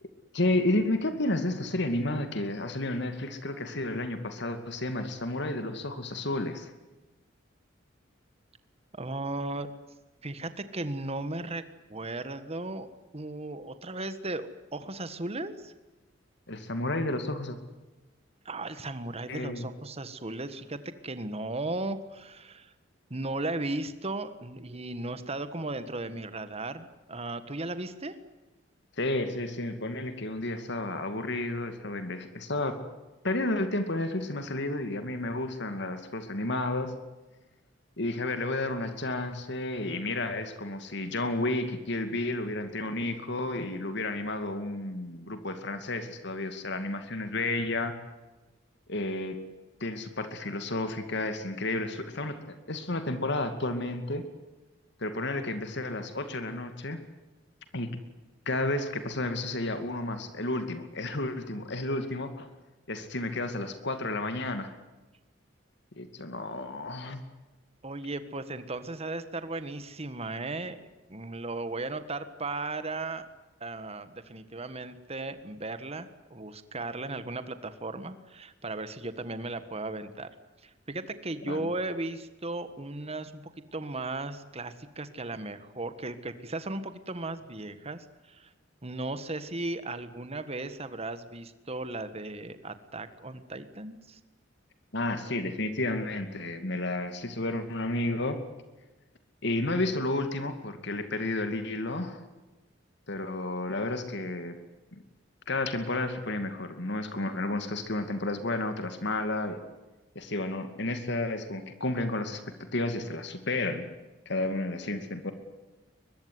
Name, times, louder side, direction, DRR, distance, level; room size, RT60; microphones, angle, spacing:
voice 1, 0.3-6.7 16.5-17.6 19.3-19.7 29.0-32.8 33.2-36.9 38.0-47.9 48.9-49.4 49.8-54.2 55.0-57.0 57.7-57.9 58.5-62.5 62.9-64.7 66.0-67.2 81.4-81.7 94.9-98.4 99.4-102.2 103.1-104.6 104.9-105.0 105.5-109.6 110.2-112.4 112.7-113.9 114.3-115.3, left 2 dB, 65° left, 8 dB, 2.5 m, -31 dB
voice 2, 8.9-9.7 10.2-11.6 11.9-12.9 13.1-15.7 18.4-22.7 23.1-28.1 67.8-73.2 73.6-80.3 80.6-88.5 88.8-94.2, right 2 dB, 35° right, 11 dB, 1.6 m, -36 dB
23.0 x 22.0 x 9.7 m, 1.1 s
head